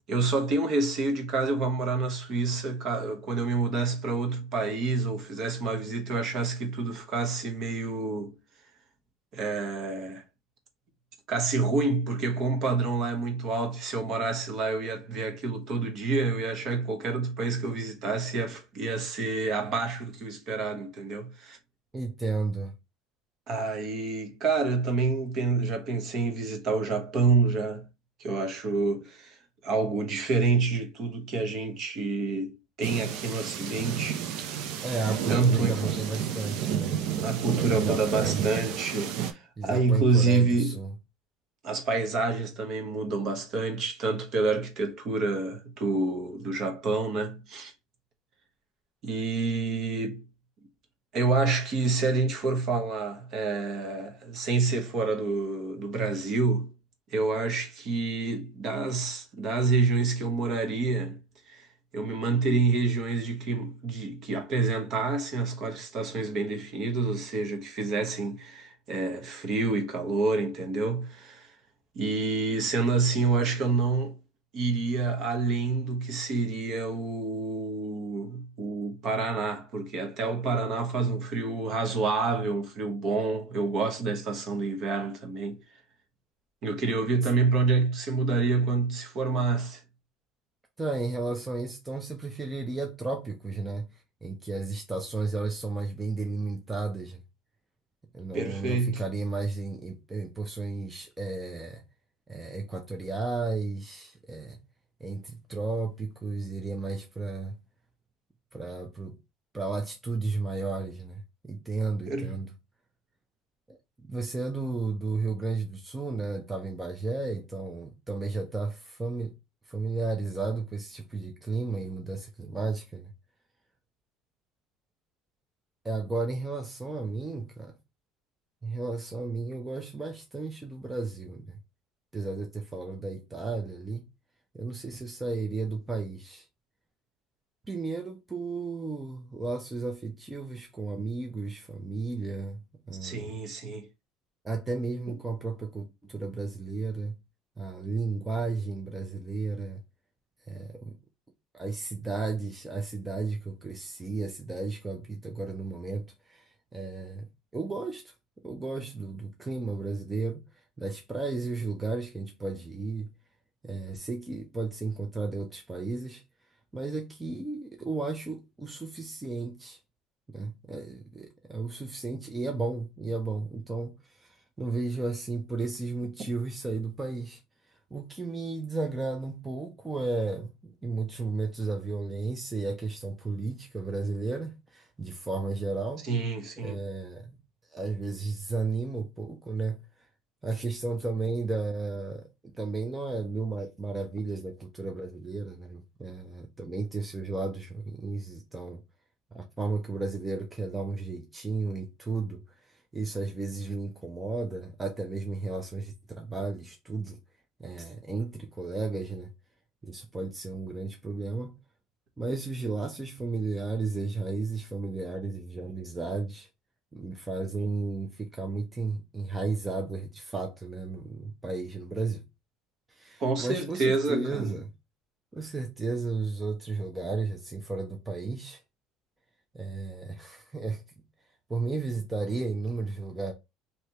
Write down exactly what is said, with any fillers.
Eu só tenho um receio de caso eu vá morar na Suíça, ca- quando eu me mudasse para outro país ou fizesse uma visita, eu achasse que tudo ficasse meio, ficasse ruim, porque como o padrão lá é muito alto, e se eu morasse lá eu ia ver aquilo todo dia, eu ia achar que qualquer outro país que eu visitasse ia, ia ser abaixo do que o esperado, entendeu? Entendo. Aí, cara, eu também pen- já pensei em visitar o Japão já, que eu acho algo diferente de tudo que a gente tem aqui no Ocidente. É, a cultura Tanto japonesa é bastante também. a cultura O muda Japão, bastante, o aí Japão e Coreia do inclusive Sul. as paisagens também mudam bastante, tanto pela arquitetura do, do Japão, né? E eu acho que se a gente for falar é, sem ser fora do, do Brasil, eu acho que das, das regiões que eu moraria, eu me manteria em regiões de que, de, que apresentassem as quatro estações bem definidas, ou seja, que fizessem é, frio e calor, entendeu? E sendo assim, eu acho que eu não iria além do que seria o, o Paraná, porque até o Paraná faz um frio razoável, um frio bom. Eu gosto da estação do inverno também. Eu queria ouvir também para onde é que tu se mudaria quando tu se formasse. Tá, em relação a isso, então você preferiria trópicos, né? Em que as estações elas são mais bem delimitadas. Não, não Perfeito. ficaria mais em, em, em porções é, é, equatoriais, é, entre trópicos, iria mais para para latitudes maiores, né? Entendo, Per- entendo. Você é do, do Rio Grande do Sul, né? Estava em Bagé, então também já está fami familiarizado com esse tipo de clima e mudança climática, né? É agora em relação a mim, cara. Em relação a mim, eu gosto bastante do Brasil, né? Apesar de eu ter falado da Itália ali, eu não sei se eu sairia do país. Primeiro por laços afetivos com amigos, família, ah, Sim, sim. até mesmo com a própria cultura brasileira, a linguagem brasileira, as cidades, a cidade que eu cresci, a cidade que eu habito agora no momento. É, eu gosto, eu gosto do, do clima brasileiro, das praias e os lugares que a gente pode ir. É, sei que pode ser encontrado em outros países, mas aqui eu acho o suficiente, né? É, é o suficiente e é bom, e é bom. Então, não vejo assim por esses motivos sair do país. O que me desagrada um pouco é, em muitos momentos, a violência e a questão política brasileira, de forma geral. Sim, sim. É, às vezes desanima um pouco, né? A questão também da... Também não é mil ma- maravilhas da cultura brasileira, né? É, também tem seus lados ruins, então a forma que o brasileiro quer dar um jeitinho em tudo, isso às vezes me incomoda, até mesmo em relações de trabalho, estudo, é, entre colegas, né? Isso pode ser um grande problema, mas os laços familiares, as raízes familiares e de amizades me fazem ficar muito en- enraizado de fato, né, no, no país, no Brasil. Com Mas com certeza, cara. certeza, com certeza os outros lugares, assim, fora do país, é, por mim visitaria inúmeros lugares.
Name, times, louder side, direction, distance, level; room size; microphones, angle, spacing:
voice 1, 0.1-8.3 9.3-10.2 11.3-21.6 23.5-27.8 28.2-29.4 29.6-34.2 35.3-36.0 37.2-40.8 41.6-47.7 49.0-50.2 51.1-56.7 57.1-61.2 61.5-61.7 61.9-71.5 71.9-74.1 74.5-85.6 86.6-89.8 98.3-99.0 112.1-112.3 143.0-143.9 186.1-186.8 223.2-224.6, right 4 dB, 45° right, 0.9 m, -28 dB
voice 2, 21.9-22.8 34.8-37.0 37.5-38.5 39.6-40.9 87.2-87.3 90.8-97.2 98.1-101.8 102.3-104.6 105.0-107.6 108.5-109.2 109.5-112.5 113.7-119.4 119.7-123.1 125.8-127.7 128.6-131.6 132.1-134.1 134.5-136.5 137.7-143.3 144.4-147.2 147.6-149.8 150.5-151.0 151.5-158.1 158.4-160.5 160.8-163.1 163.6-166.2 166.7-169.8 170.3-177.4 177.9-186.1 186.6-187.4 187.7-189.8 190.4-198.8 199.3-202.4 202.7-207.2 207.6-209.3 209.8-211.5 212.2-216.5 216.9-222.3 222.9-224.7 225.3-228.6 229.5-230.8 231.5-233.3, right 3 dB, 10° right, 0.5 m, -33 dB
sound 1, 32.8-39.3, right 9 dB, 70° right, 0.5 m, -31 dB
3.3 x 2.8 x 2.8 m
cardioid pair, 155°, 0 cm